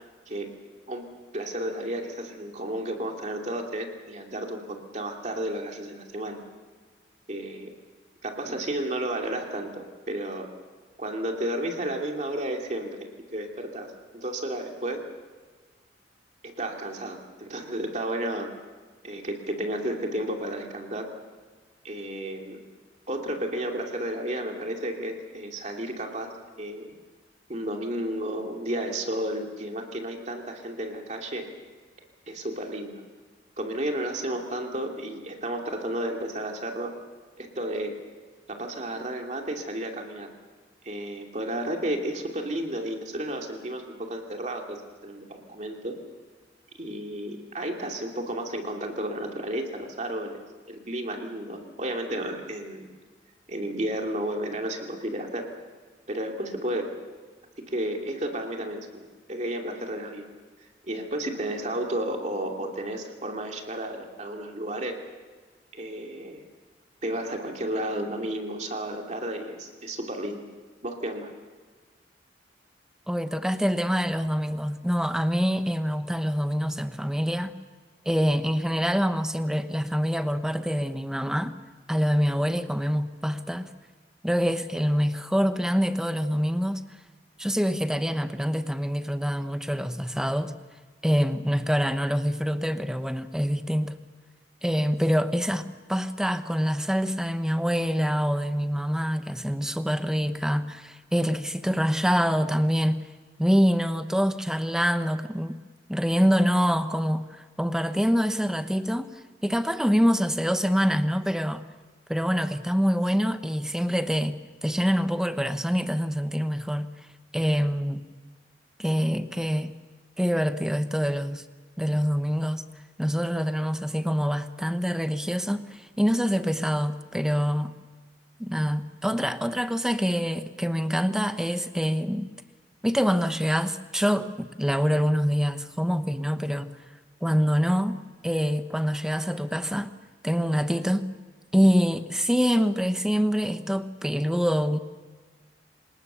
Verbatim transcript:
que un placer de la vida quizás en común que podemos tener todos es levantarte un poquito más tarde de lo que haces en la semana. Eh, capaz así no lo valorás tanto, pero cuando te dormís a la misma hora de siempre y te despertás dos horas después, estabas cansado. Entonces está bueno eh, que, que tengas este tiempo para descansar. Eh, otro pequeño placer de la vida me parece que es eh, salir capaz eh, un domingo, un día de sol y demás que no hay tanta gente en la calle, es súper lindo. Con mi novia no lo hacemos tanto y estamos tratando de empezar a hacerlo, esto de capaz agarrar el mate y salir a caminar. Eh, porque la verdad que es súper lindo y nosotros nos sentimos un poco encerrados en el departamento y ahí estás un poco más en contacto con la naturaleza, los árboles, el clima lindo. Obviamente en, en invierno o en verano es imposible de hacer, pero después se puede. Así que esto para mí también es un pequeño placer de la vida. Y después si tenés auto o, o tenés forma de llegar a, a algunos lugares, eh, te vas a cualquier lado, un domingo, un sábado, tarde, y es súper lindo. ¿Vos qué onda? Uy, tocaste el tema de los domingos. No, a mí eh, me gustan los domingos en familia. Eh, en general vamos siempre la familia por parte de mi mamá a lo de mi abuela y comemos pastas. Creo que es el mejor plan de todos los domingos. Yo soy vegetariana, pero antes también disfrutaba mucho los asados. Eh, no es que ahora no los disfrute, pero bueno, es distinto. Eh, pero esas pastas con la salsa de mi abuela o de mi mamá que hacen súper rica, el quesito rallado también, vino, todos charlando, riéndonos, como compartiendo ese ratito. Y capaz nos vimos hace dos semanas, ¿no? Pero, pero bueno, que está muy bueno y siempre te, te llenan un poco el corazón y te hacen sentir mejor. Eh, qué, qué, qué divertido esto de los, de los domingos. Nosotros lo tenemos así como bastante religioso y no se hace pesado, pero nada. Otra, otra cosa que, que me encanta es, eh, viste cuando llegás, yo laburo algunos días home office, ¿no? Pero cuando no, eh, cuando llegás a tu casa, tengo un gatito y siempre, siempre esto peludo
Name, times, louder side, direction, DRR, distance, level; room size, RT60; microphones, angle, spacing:
voice 1, 1.3-6.4 7.3-7.7 8.2-10.5 11.0-15.0 16.4-18.5 19.0-21.0 21.8-22.6 23.1-26.3 26.6-26.9 27.5-31.5 32.3-33.0 33.6-36.9 37.4-37.9 38.5-40.3 40.8-45.9 46.8-52.9 53.5-55.5 56.1-56.9 57.7-60.3 60.8-64.9 65.7-66.4 67.0-70.4 70.8-71.3, right 1 dB, 40° right, 2 dB, 2.7 m, -32 dB
voice 2, 73.1-77.5 78.1-81.5 81.9-83.7 84.2-86.8 87.4-90.5 91.0-93.9 94.6-103.0 103.4-105.5 105.9-107.2 107.6-109.1 109.4-111.6 112.1-116.9 117.3-118.0 118.8-119.7 120.2-121.4 121.8-122.6 123.0-127.7 128.4-132.3 132.8-136.7 137.2-138.0 138.2-139.9 140.2-141.1 141.5-144.8, equal, 5° right, 9 dB, 0.9 m, -25 dB
26.0 x 20.0 x 6.9 m, 1.4 s
head